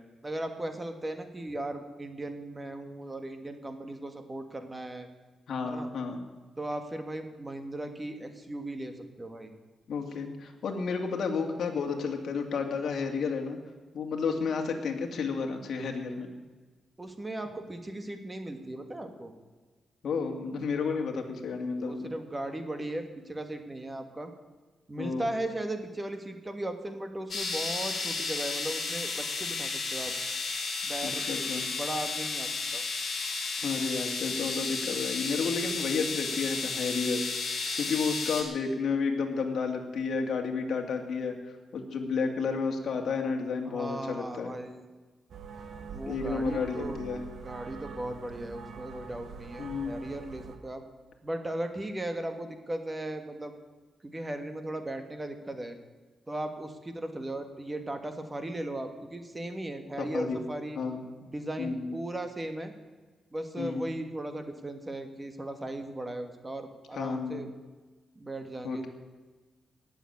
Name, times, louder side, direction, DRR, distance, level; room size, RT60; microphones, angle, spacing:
voice 1, 0.2-5.1 5.6-5.9 6.6-9.5 17.0-19.3 21.8-24.3 24.9-30.1 30.8-31.5 31.8-32.8 43.7-44.8 45.9-47.0 47.4-50.8 51.2-53.5 54.0-55.8 56.3-60.8 61.3-62.7 63.3-67.5 68.2-68.9, right 1 dB, 15° right, 7 dB, 1.7 m, -37 dB
voice 2, 5.5-6.2 9.9-13.6 13.9-16.3 20.0-22.1 25.0-25.3 31.0-31.7 33.6-41.4 41.7-44.5 46.0-47.2 49.6-49.9 60.0-60.4 60.8-61.0 61.6-62.0 63.6-63.9 66.9-67.4 68.6-68.9, left 5 dB, 65° left, 3 dB, 2.3 m, -31 dB
sound 1, 27.3-38.4, left 4 dB, 45° left, 3.5 m, -33 dB
sound 2, 45.3-50.6, right 5 dB, 65° right, 1.7 m, -44 dB
17.5 x 7.3 x 9.7 m, 1.3 s
cardioid pair, 115°, 0 cm